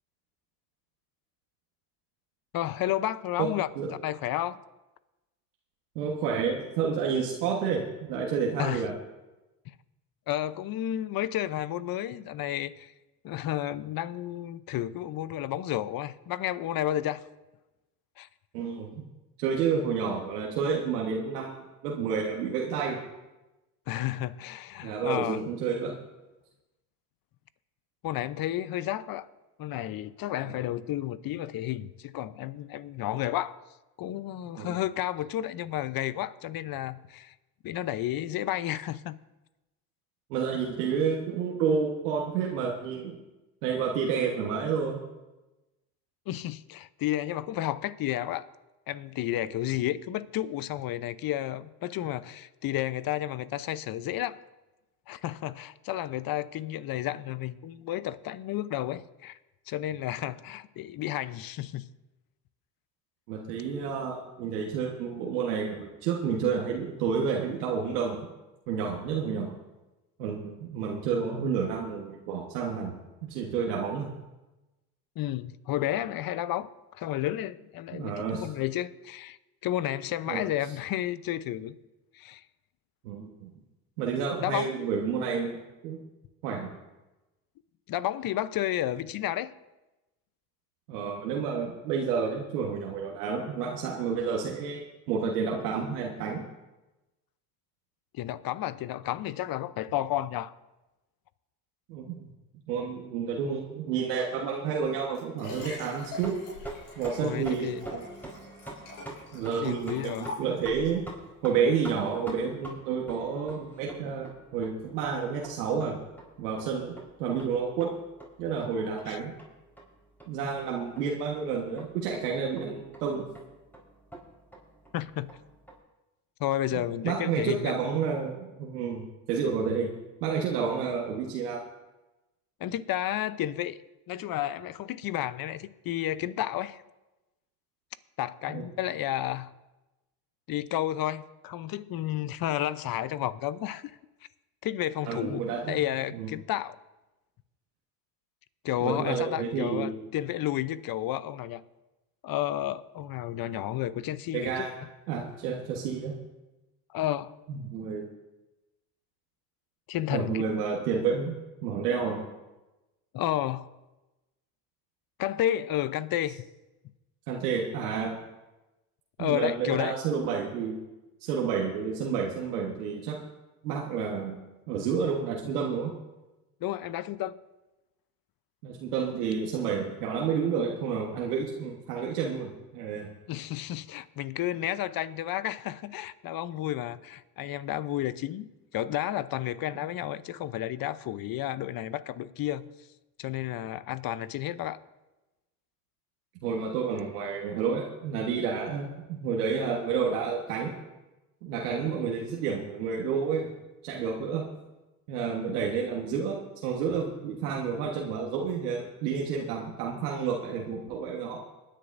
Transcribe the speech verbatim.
Ờ, hello bác, lâu lắm không Ô, gặp, dạo này khỏe không? ô, khỏe. Thơm dạo nhìn sport thế, lại chơi thể thao gì À, à? ờ, cũng mới chơi vài môn mới, dạo này ờ, đang thử cái bộ môn gọi là bóng rổ ấy. Bác nghe bộ môn này bao giờ chưa? Ừ. Chơi chứ hồi nhỏ gọi là chơi ấy, mà đến năm lớp mười là bị gãy tay, là bắt đầu Ờ, dừng không chơi nữa. môn này em thấy hơi rát bác ạ. Môn này chắc là em phải đầu tư một tí vào thể hình, chứ còn em em nhỏ người quá, cũng Ừ. hơi, hơi cao một chút đấy nhưng mà gầy quá, cho nên là bị nó đẩy dễ bay. Mà lại nhìn thấy cũng đô con hết, mà nhìn này vào tì đè thoải mái rồi. Tì đè nhưng mà cũng phải học cách tì đè các bạn. Em tì đè kiểu gì ấy, cứ bất trụ xong rồi này kia, nói chung là tì đè người ta nhưng mà người ta xoay sở dễ lắm. Chắc là người ta kinh nghiệm dày dặn rồi, mình cũng mới tập tành mới bước đầu ấy, cho nên là bị bị hành. Mà thấy ờ, mình thấy chơi bộ môn này trước mình chơi là hay tối về hay bị đau ống đồng, hồi nhỏ nhất là hồi nhỏ. Còn mà mình chơi bóng hơn nửa năm rồi mình bỏ sang hẳn, chỉ chơi đá bóng thôi. Ừ. Hồi bé em lại hay đá bóng, xong rồi lớn lên em lại mới thích À, cái môn này chứ. Cái môn này em xem mãi rồi em mới chơi thử. ừ. Mà tính ra cũng Đá hay bóng, bởi môn này cũng khỏe. đá bóng thì bác chơi ở vị trí nào đấy? Ờ, nếu mà bây giờ đấy chuột hồi nhỏ hồi nhỏ đá loạn xạ, mà bây giờ sẽ một là tiền đạo cắm hay là cánh. Tiền đạo cắm à? Tiền đạo cắm thì chắc là bác phải to con nhỉ. Ừ. Còn nói chung nhìn này bằng bằng hai của nhau mà cũng khoảng hơn mét tám chút, vào sân Ôi thì thì giờ thì thì rồi. lợi thế. Hồi bé thì nhỏ, hồi bé tôi có mét ờ, hồi cấp ba là mét sáu à, vào sân toàn bị nó quất, nhất là hồi đá cánh ra nằm biên bao nhiêu lần nữa, cứ chạy cánh là bị tông. Thôi bây giờ mình lấy Bác cái ngày thể trước hình. đá bóng là ừ, cái gì của thể hình, bác ngày trước đá bóng là ở vị trí nào? Em thích đá tiền vệ, nói chung là em lại không thích ghi bàn, em lại thích đi ờ, kiến tạo ấy, tạt cánh với lại à, đi câu thôi, không thích lăn xả ở trong vòng cấm. Thích về phòng À, thủ một đá thích. lại à, Ừ. kiến tạo, kiểu Mà gọi là sao ta, thế kiểu thì à, tiền vệ lùi như kiểu à, ông nào nhỉ, ờ, ông nào nhỏ nhỏ người của Chelsea ngày trước. pê ca à Che- Chelsea đấy. Ờ, người thiên thần một cái- người mà tiền vệ mỏ đeo. ờ Kante, ờ Kante, Kante à? ờ Nếu đấy nếu kiểu mà đấy. đá sơ đồ bảy thì sơ đồ bảy sân bảy sân bảy thì chắc bác là ở giữa đúng không, là trung tâm đúng không? Đúng rồi, em đá trung tâm. Là trung tâm thì sân bảy kéo lắm mới đứng được ấy, không là ăn gãy phang gãy chân rồi. Ờ, Mình cứ né giao tranh thôi bác. Đá bóng vui mà, anh em đã vui là chính, kiểu đá là toàn người quen đá với nhau ấy, chứ không phải là đi đá phủi à, đội này bắt cặp đội kia, cho nên là an toàn là trên hết bác ạ. hồi mà tôi còn ở ngoài Hà Nội ấy, là đi đá, hồi đấy là mới đầu đá cánh, đá cánh mọi người thấy dứt điểm người đô ấy chạy được nữa. Thế là mới đẩy lên làm giữa, xong giữa bị phang người phát trận và dỗi thì đi lên trên cắm cắm phang ngược lại để một hậu vệ của họ.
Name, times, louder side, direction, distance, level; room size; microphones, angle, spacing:
voice 1, 2.5-3.7 4.0-4.6 8.6-8.8 10.3-12.9 13.2-17.2 18.2-18.3 23.9-25.4 28.0-29.3 29.6-33.6 34.0-37.3 37.6-39.2 46.3-48.5 48.9-54.4 55.1-59.4 59.7-61.9 75.2-79.4 79.6-81.8 82.1-82.4 84.4-84.9 87.9-89.5 98.1-100.5 107.2-107.9 109.6-110.3 119.1-119.2 124.9-125.3 126.4-127.7 132.6-133.8 134.1-136.8 138.2-139.5 140.5-144.0 144.6-146.8 148.6-151.6 152.2-154.6 156.9-157.3 159.9-160.4 163.1-163.7 165.2-166.4 169.2-170.0 176.6-177.4 183.3-192.7 193.2-194.8, left 13 dB, 50° left, 0.8 m, -31 dB
voice 2, 3.4-3.9 5.9-8.9 18.5-19.0 19.4-23.0 24.8-25.9 30.4-30.5 34.6-34.8 40.3-43.1 43.6-45.0 63.3-68.3 68.7-69.5 70.2-74.1 77.9-78.4 80.3-80.4 83.0-83.5 84.0-86.0 86.4-86.7 90.9-96.4 101.9-102.3 102.7-106.3 107.0-108.0 109.3-111.0 111.4-116.0 116.4-117.9 118.4-119.4 120.3-123.3 126.7-129.9 130.2-131.6 138.5-138.7 145.1-145.8 146.1-146.3 148.8-149.9 154.3-154.7 155.1-156.1 157.5-158.0 160.1-162.2 167.3-168.2 169.2-170.8 171.2-173.2 173.6-174.4 174.7-175.9 178.6-183.1 196.4-200.7 201.4-203.5 203.8-204.5 205.1-211.4, right 6 dB, 85° right, 1.5 m, -30 dB
Liquid, 105.0-111.0 111.6-111.7, left 2 dB, 90° left, 5.4 m, -43 dB
sound 1, 106.0-125.8, right 2 dB, 5° left, 4.3 m, -47 dB
26.5 x 10.0 x 2.6 m
hypercardioid pair, 70°, 45 cm